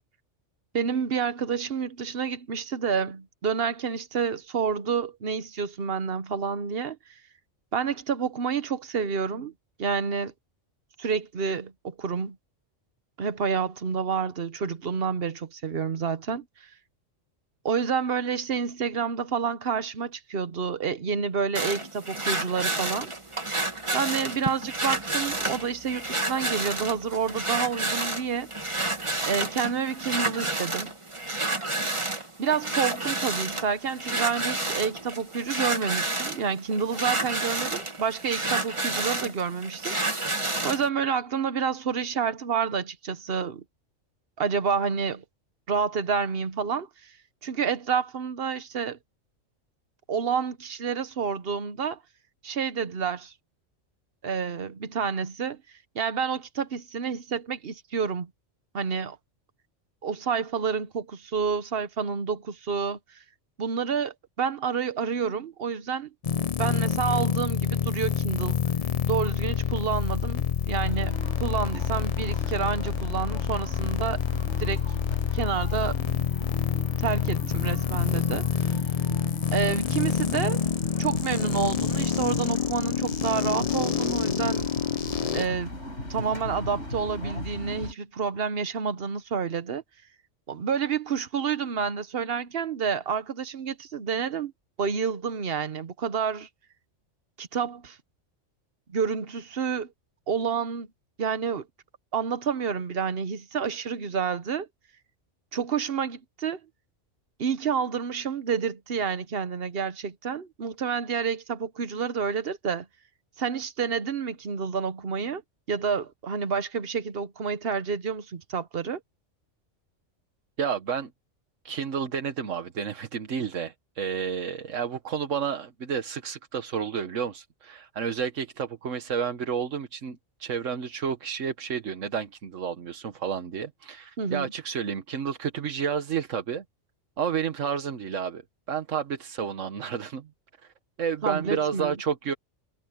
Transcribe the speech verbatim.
Benim bir arkadaşım yurt dışına gitmişti de dönerken işte sordu ne istiyorsun benden falan diye. Ben de kitap okumayı çok seviyorum. Yani sürekli okurum. Hep hayatımda vardı. Çocukluğumdan beri çok seviyorum zaten. O yüzden böyle işte Instagram'da falan karşıma çıkıyordu. E, yeni böyle e-kitap okuyucuları falan. Ben de birazcık baktım. O da işte yurt dışından geliyordu. Hazır orada daha uygun diye e, kendime bir Kindle istedim. Biraz korktum tabii isterken çünkü daha önce hiç e-kitap okuyucu görmemiştim. Yani Kindle'ı zaten görmedim. Başka e-kitap okuyucuları da görmemiştim. O yüzden böyle aklımda biraz soru işareti vardı açıkçası. Acaba hani rahat eder miyim falan. Çünkü etrafımda işte olan kişilere sorduğumda şey dediler e, bir tanesi. Yani ben o kitap hissini hissetmek istiyorum. Hani o sayfaların kokusu, sayfanın dokusu. Bunları ben aray- arıyorum. O yüzden ben mesela aldığım gibi duruyor Kindle. Doğru düzgün hiç kullanmadım. Yani kullandıysam bir iki kere anca kullandım. Sonrasında direkt kenarda terk ettim resmen dedi. Ee, kimisi de çok memnun olduğunu, işte oradan okumanın çok daha rahat olduğunu, o yüzden e, tamamen adapte olabildiğini, hiçbir problem yaşamadığını söyledi. Böyle bir kuşkuluydum ben de söylerken de arkadaşım getirdi denedim. Bayıldım yani. Bu kadar kitap görüntüsü olan yani anlatamıyorum bile hani hissi aşırı güzeldi. Çok hoşuma gitti. İyi ki aldırmışım dedirtti yani kendine gerçekten. Muhtemelen diğer e-kitap okuyucuları da öyledir de. Sen hiç denedin mi Kindle'dan okumayı? Ya da hani başka bir şekilde okumayı tercih ediyor musun kitapları? Ya ben Kindle denedim abi. Denemedim değil de. Eee, ya bu konu bana bir de sık sık da soruluyor biliyor musun? Hani özellikle kitap okumayı seven biri olduğum için çevremde çoğu kişi hep şey diyor. Neden Kindle almıyorsun falan diye. Hı Ya hı. açık söyleyeyim, Kindle kötü bir cihaz değil tabii. Ama benim tarzım değil abi. Ben tableti savunanlardanım. E, ben Tablet biraz daha mi? çok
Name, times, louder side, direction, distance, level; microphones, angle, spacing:
voice 1, 0.7-7.2 7.7-9.5 9.8-10.3 11.0-12.4 13.2-16.7 17.6-23.1 23.9-28.5 29.3-30.9 32.0-43.6 44.4-45.2 45.7-47.1 47.4-49.0 50.1-52.0 52.4-53.3 54.2-55.6 55.9-58.3 58.7-59.2 60.0-63.0 63.6-66.1 66.6-68.6 69.1-74.2 74.6-74.8 75.3-76.0 77.0-78.8 79.5-80.6 81.0-84.7 85.3-85.8 86.1-89.8 90.5-94.5 94.8-96.5 97.4-98.0 98.9-99.9 100.3-100.9 101.2-101.7 102.1-104.7 105.5-106.6 107.4-112.9 113.4-115.4 115.7-119.0 134.2-134.5 141.2-142.0, right 6 dB, 55° right, 1.2 m, -29 dB
sound 1, 21.5-40.9, right 2 dB, 25° right, 1.8 m, -30 dB
sound 2, 66.2-85.4, left 8 dB, 50° left, 0.4 m, -27 dB
sound 3, 70.8-87.9, left 1 dB, 70° left, 5.0 m, -38 dB
voice 2, 120.6-121.1 121.6-136.6 137.2-138.4 138.7-140.3 141.0-142.3, right 7 dB, 85° right, 1.5 m, -30 dB
omnidirectional pair, 1.3 m